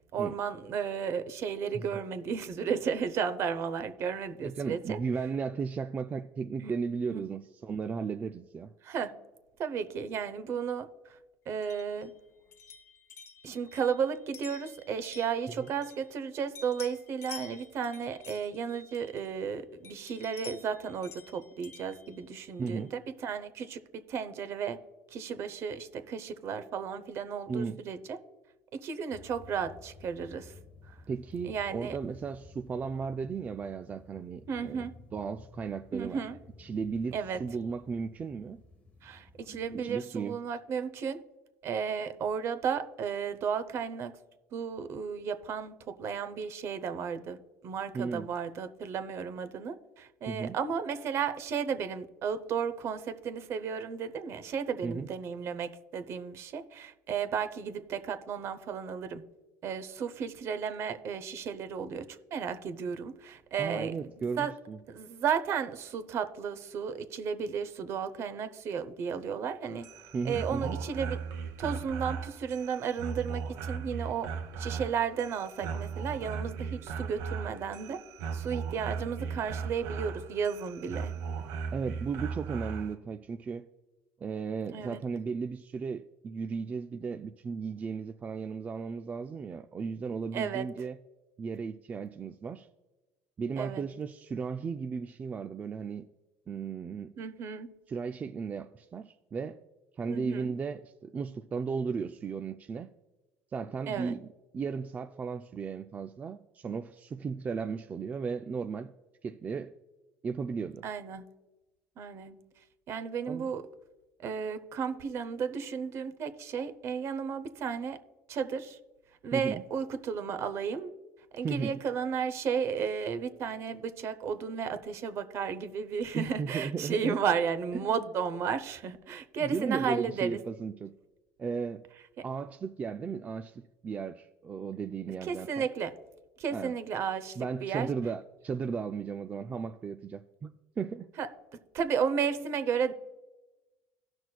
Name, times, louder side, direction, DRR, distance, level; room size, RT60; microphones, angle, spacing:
voice 1, 0.1-5.0 6.6-6.7 7.1-7.2 8.8-9.1 9.6-10.9 11.5-12.1 13.4-24.8 25.1-28.2 28.7-30.5 30.9-31.0 31.4-32.0 34.5-34.9 35.9-36.4 37.1-37.4 39.0-41.2 41.6-44.1 44.5-47.4 47.6-59.2 59.6-64.5 64.9-69.9 70.2-71.3 71.6-74.3 74.6-78.0 78.3-81.1 84.7-85.0 90.3-90.7 93.6-93.8 97.2-97.7 100.1-100.5 103.9-104.2 110.8-111.3 112.0-112.4 112.9-113.7 114.2-118.0 118.3-118.8 119.2-120.9 121.3-130.4 132.2-132.3 135.2-135.9 136.4-137.9 141.2-141.3 141.7-142.9, right 6 dB, 50° right, 11 dB, 0.7 m, -33 dB
voice 2, 4.4-8.7 15.6-15.7 22.6-22.9 27.5-27.8 31.1-36.2 36.6-38.6 39.8-40.4 47.9-48.3 50.3-50.6 54.8-55.1 63.6-64.8 70.1-70.8 81.7-83.7 84.2-91.0 91.4-92.7 93.4-96.1 96.5-97.1 97.9-99.6 100.0-102.9 103.5-104.3 104.5-108.9 109.2-109.7 110.2-110.8 113.3-113.5 119.3-119.6 121.4-121.7 126.1-127.2 127.8-128.1 129.4-130.9 131.4-131.8 132.2-135.7 136.5-136.7 137.4-141.1, right 5 dB, 25° right, 7 dB, 0.3 m, -35 dB
sound 1, 11.6-16.3 16.5-19.5 19.8-22.9, left 5 dB, 50° left, 0.8 m, -50 dB
sound 2, 29.1-39.9, left 3 dB, 20° left, 0.8 m, -53 dB
sound 3, 69.7-82.9, right 6 dB, 80° right, 1.3 m, -37 dB
17.5 x 6.1 x 2.3 m, 1.1 s
cardioid pair, 120°, 6 cm